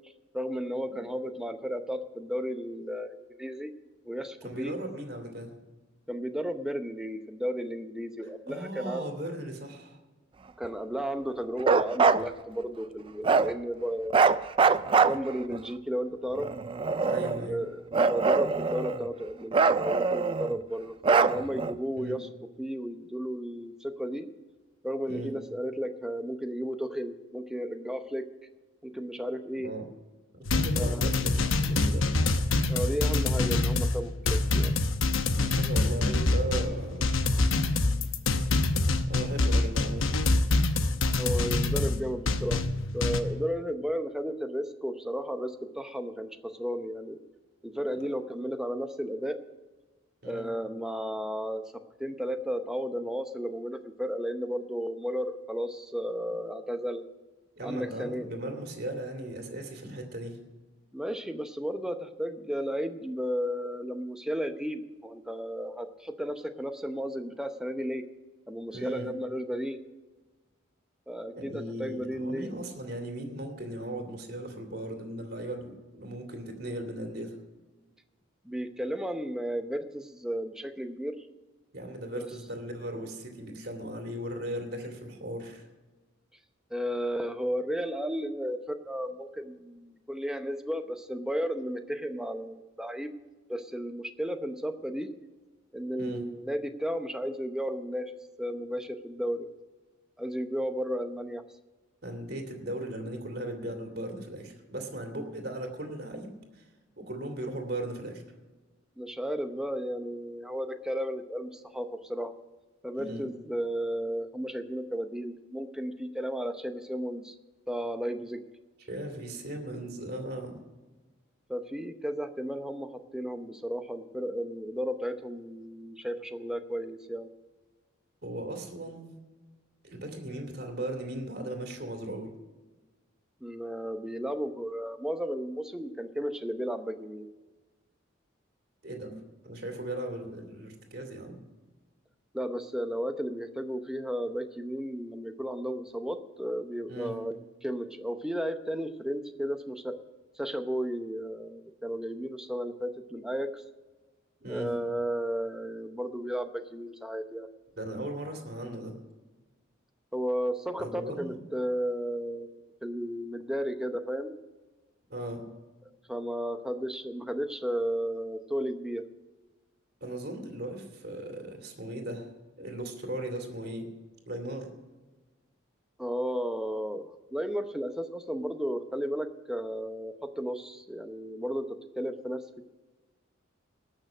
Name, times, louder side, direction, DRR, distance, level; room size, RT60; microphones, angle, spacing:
voice 1, 0.3-3.7 4.0-4.7 6.1-9.1 10.6-14.3 15.1-16.5 17.4-22.3 22.6-24.3 24.8-28.2 28.8-29.7 30.8-31.1 32.7-34.8 41.2-42.6 42.9-47.2 47.6-49.4 50.2-51.6 52.0-57.1 57.6-58.3 60.9-68.1 68.5-69.8 71.1-72.5 78.4-81.1 82.1-82.3 86.7-93.1 93.5-95.1 95.7-98.1 98.4-99.5 100.2-101.4 109.0-112.3 112.8-117.4 117.7-118.4 121.5-127.3 133.4-137.3 142.3-147.3 147.6-150.0 150.4-153.6 154.5-157.5 160.1-164.3 166.1-169.0 176.0-182.4, equal, 5° right, 7 dB, 0.7 m, -34 dB
voice 2, 4.4-5.6 8.5-10.0 17.0-17.6 21.9-22.2 25.1-25.3 29.6-29.9 30.3-32.1 35.3-37.1 39.1-40.1 50.2-50.5 57.6-60.4 68.7-69.1 71.3-77.4 81.7-85.7 95.9-96.3 102.0-106.6 107.0-108.2 112.9-113.2 118.9-120.6 128.2-129.1 129.8-132.3 138.8-141.4 146.9-147.2 154.4-154.7 157.8-159.0 160.8-161.4 165.1-165.4 170.0-173.9 174.2-174.7, right 1 dB, 50° right, 3 dB, 2.5 m, -37 dB
Bark, 11.6-12.2 13.2-13.5 14.1-15.6 16.4-17.5 17.9-19.1 19.5-20.5 21.0-21.7, right 4 dB, 25° right, 0.3 m, -23 dB
sound 1, 30.5-43.2, left 2 dB, 85° left, 0.9 m, -26 dB
19.0 x 6.6 x 6.2 m, 1.2 s
head